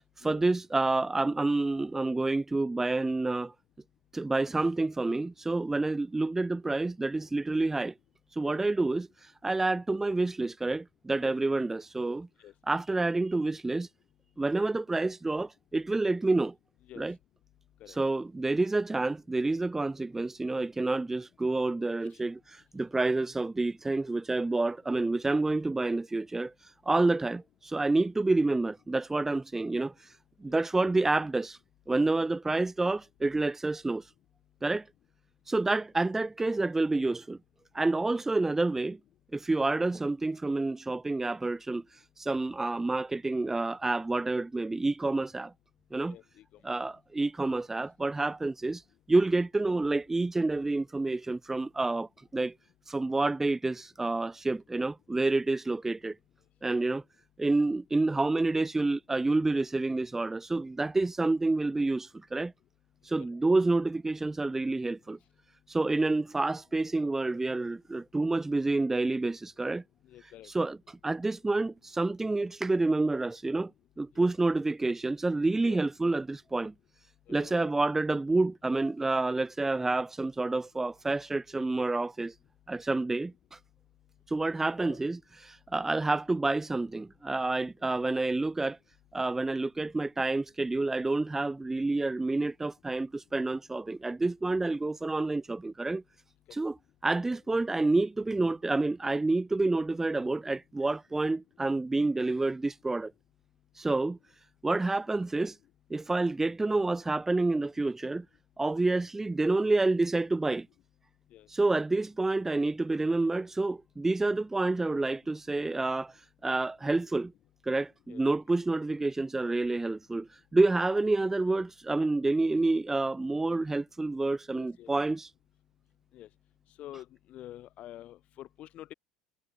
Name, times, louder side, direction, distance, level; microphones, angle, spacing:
voice 1, 0.2-3.5 4.1-7.9 8.3-12.3 12.7-13.9 14.4-16.5 17.0-17.2 17.9-30.1 30.4-31.6 31.9-34.1 34.6-34.9 35.5-37.4 37.7-39.0 39.3-45.5 45.9-46.2 46.6-48.8 49.1-52.5 52.9-56.1 56.6-57.0 57.4-62.5 63.0-65.2 65.7-69.8 70.4-73.7 74.0-76.7 77.3-82.3 82.7-83.6 84.3-88.8 89.1-96.0 96.5-96.8 97.0-103.1 103.7-104.2 104.6-105.6 105.9-108.2 108.6-110.7 111.5-116.1 116.4-117.3 117.6-125.3, right 2 dB, 15° right, 1.2 m, -28 dB
voice 2, 46.1-46.4 63.2-63.3 70.1-70.5 74.2-74.3 75.6-75.9 77.3-77.7 84.8-85.0 85.7-85.9 111.3-111.5 118.1-118.2 124.5-124.9 126.1-126.3 126.8-128.9, left 13 dB, 55° left, 4.7 m, -48 dB
hypercardioid pair, 70°, 3 cm